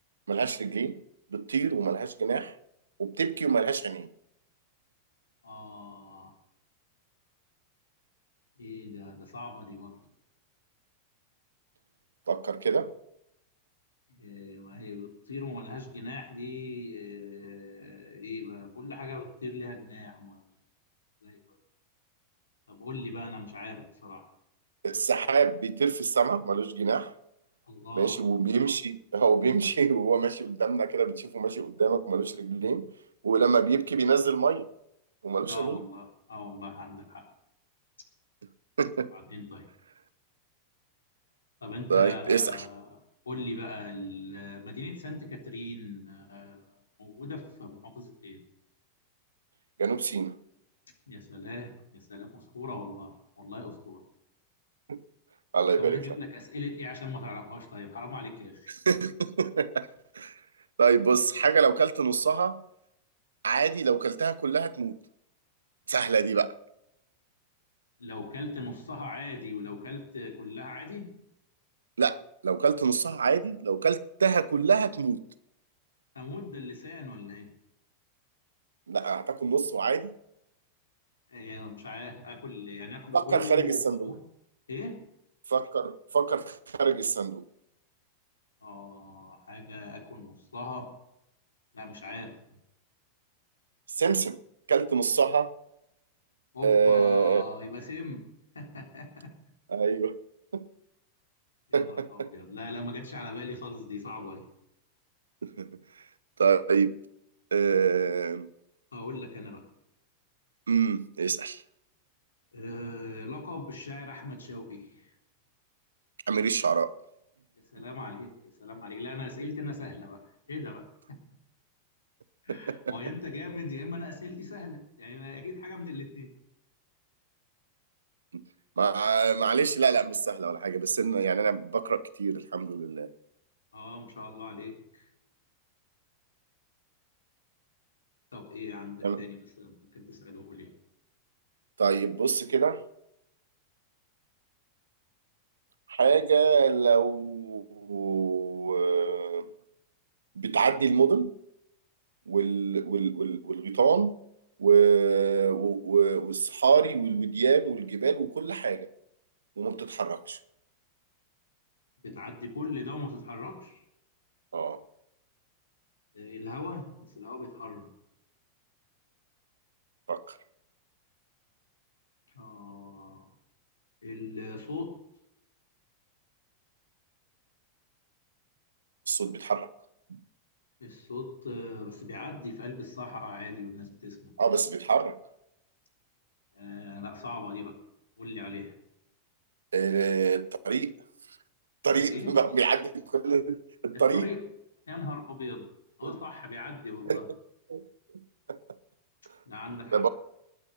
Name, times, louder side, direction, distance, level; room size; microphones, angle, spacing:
voice 1, 0.3-1.0 1.3-2.5 3.0-4.1 12.3-12.9 24.8-27.1 27.9-32.9 33.2-34.7 35.2-35.8 38.8-39.1 41.9-42.6 49.8-50.4 54.9-55.0 55.5-56.0 58.9-59.9 60.1-60.3 60.8-62.6 63.4-65.0 65.9-66.5 72.0-72.2 72.4-75.2 78.9-80.1 83.1-84.1 85.5-87.4 94.0-94.4 94.7-95.5 96.6-97.4 99.7-100.2 100.5-100.6 101.7-102.3 105.4-105.7 106.4-107.0 107.5-108.5 110.7-111.6 116.3-116.9 122.5-122.7 128.3-128.4 128.8-133.1 139.0-139.2 141.8-142.8 145.9-149.4 150.4-151.3 152.3-154.2 154.6-158.9 159.6-160.4 164.5-164.8 170.1-170.2 179.1-179.7 180.1-180.2 184.4-185.2 189.7-190.9 191.8-193.6 193.8-194.3 196.0-196.1 197.1-197.2 197.7-197.8 198.5-198.6 199.9-200.1, right 6 dB, 80° right, 0.8 m, -25 dB
voice 2, 5.4-6.3 8.6-10.0 14.1-20.4 21.2-21.6 22.7-24.3 27.7-28.2 35.5-37.3 39.1-39.7 41.6-43.0 43.3-48.4 51.1-54.0 55.8-58.7 68.0-71.2 76.1-77.5 81.3-84.2 84.7-85.0 88.6-91.0 91.7-92.6 96.5-98.3 98.5-99.4 101.7-104.5 107.9-108.0 108.9-109.7 112.5-115.1 117.6-121.2 122.4-126.3 133.7-135.1 138.3-140.7 162.0-163.8 166.1-167.9 172.3-173.3 174.0-175.0 180.8-184.3 186.5-187.8 188.2-188.8 192.0-192.4 193.9-194.5 194.9-195.7 196.0-197.3 199.5-200.1, left 3 dB, 80° left, 3.6 m, -40 dB
20.0 x 9.0 x 5.6 m
figure-of-eight pair, 90°, 0 cm